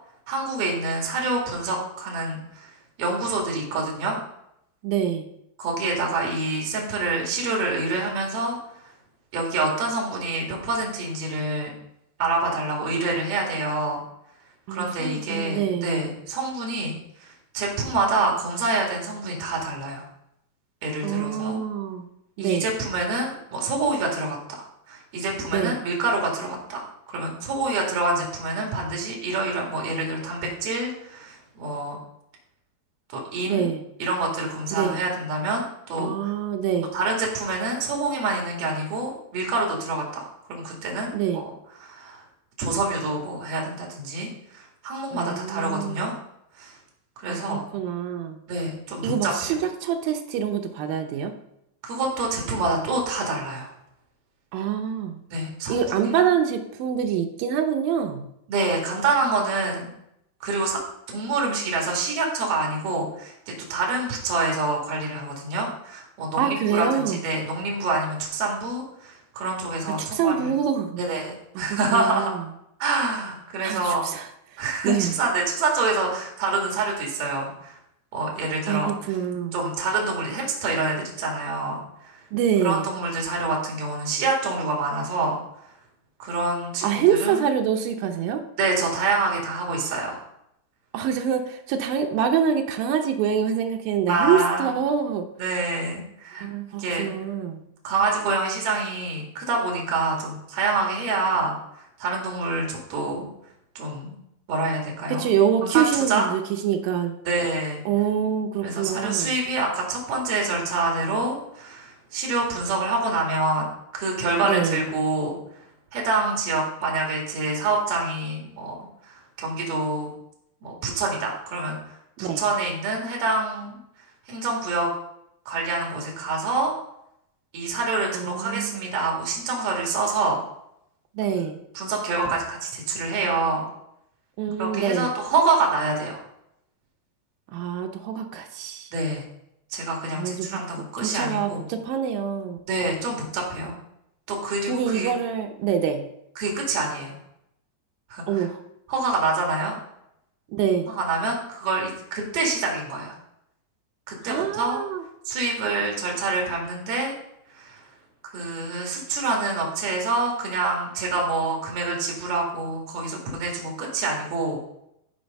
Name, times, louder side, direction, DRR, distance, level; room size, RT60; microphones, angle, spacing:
voice 1, 0.3-2.7 3.0-4.2 5.6-8.6 9.3-11.8 12.2-14.0 14.7-20.1 20.8-21.6 22.4-32.0 33.1-33.7 34.0-36.1 36.9-41.4 41.8-42.2 42.6-46.1 46.6-46.8 47.2-47.6 48.5-49.5 51.8-53.7 55.3-56.3 58.5-59.9 60.4-60.8 61.1-70.5 71.0-72.3 72.8-74.1 74.6-77.8 78.1-78.9 79.5-82.2 82.6-85.4 86.2-87.4 88.6-90.2 94.1-94.7 95.4-96.5 96.8-97.1 97.8-101.6 102.0-103.3 103.8-104.1 104.5-105.3 105.6-106.3 107.3-107.8 108.6-113.7 113.9-115.4 115.9-120.1 120.6-123.8 124.3-124.9 125.5-126.7 127.5-130.4 131.4-131.5 131.8-133.7 134.6-136.2 138.9-139.2 139.7-141.7 142.7-143.8 144.3-145.1 146.4-147.2 148.1-148.5 148.9-149.8 150.9-153.2 154.1-154.8 155.3-157.1 157.5-157.8 158.2-164.6, right 3 dB, 60° right, -1 dB, 3.9 m, -26 dB
voice 2, 4.8-5.3 14.7-15.9 21.0-22.1 22.4-22.7 25.5-25.8 33.5-33.8 34.7-35.0 36.0-36.9 41.1-41.5 45.1-46.1 47.3-48.4 49.0-51.3 54.5-55.2 55.7-58.3 66.4-67.2 70.0-71.0 71.6-72.4 73.6-75.2 78.7-79.6 82.3-82.9 86.8-88.4 90.9-95.3 96.4-97.6 105.1-107.2 107.9-109.4 114.4-114.8 122.2-122.4 128.1-129.0 131.1-131.6 134.4-135.1 137.5-138.9 140.2-142.6 144.7-146.0 148.3-148.6 150.5-150.9 154.2-155.0 155.7-155.8, right 8 dB, 85° right, 4 dB, 2.0 m, -25 dB
14.0 x 4.9 x 5.4 m, 0.79 s
omnidirectional pair, 5.2 m